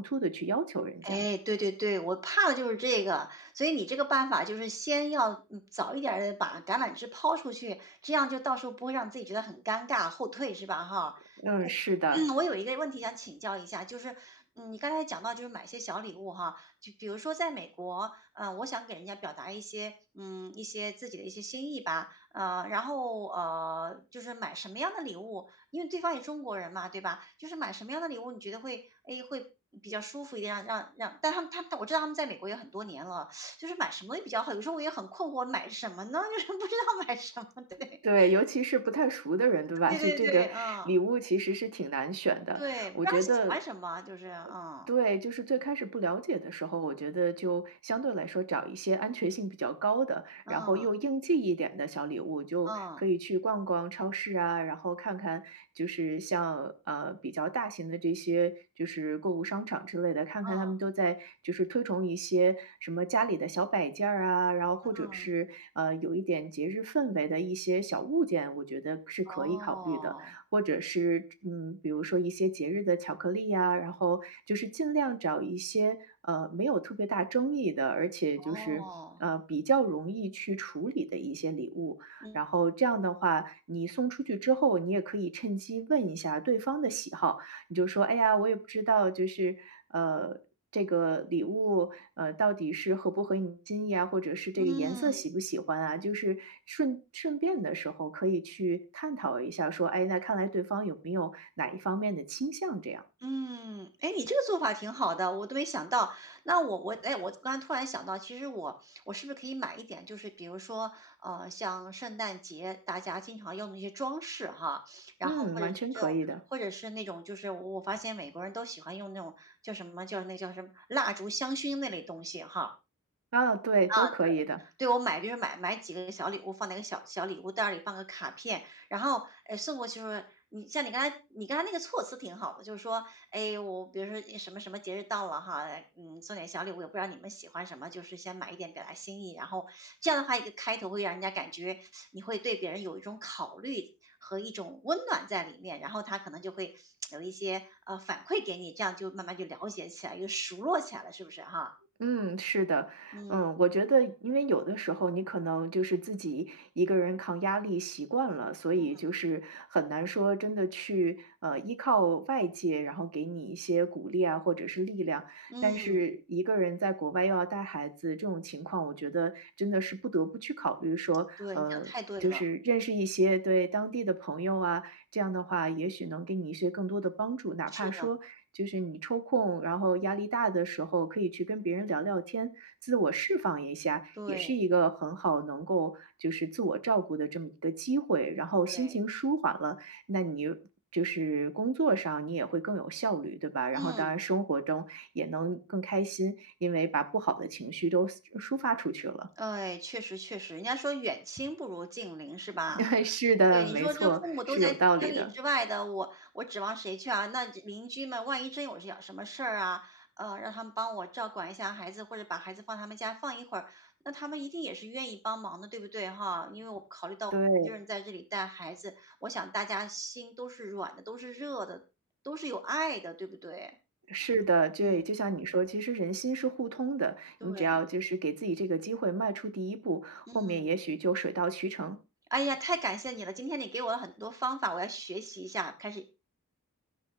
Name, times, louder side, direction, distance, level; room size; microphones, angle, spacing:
voice 1, 0.0-1.2 11.4-12.2 38.0-43.5 44.4-44.5 44.9-52.7 53.0-58.5 58.8-78.8 79.2-90.4 90.7-103.0 115.2-116.4 123.3-124.6 152.0-171.9 172.2-190.6 190.9-199.3 202.8-204.2 204.6-205.3 217.3-217.7 224.1-232.0, right 4 dB, 75° right, 1.0 m, -30 dB
voice 2, 1.0-11.4 12.1-28.8 29.0-29.4 29.8-37.8 38.2-38.3 39.9-40.9 42.6-44.9 50.5-50.9 52.7-53.0 60.4-60.7 64.8-65.3 69.3-70.3 78.4-79.2 82.2-82.4 94.6-95.2 103.2-116.1 116.5-122.7 123.9-124.4 124.8-130.2 130.5-151.7 153.1-153.4 165.5-166.0 171.4-172.4 177.7-178.1 184.2-184.5 188.7-188.9 193.7-194.1 199.4-202.8 203.5-217.3 217.6-221.8 222.2-223.7 227.4-227.8 230.3-230.7 232.3-236.0, right 2 dB, 15° right, 1.1 m, -35 dB
16.5 x 12.5 x 2.3 m
head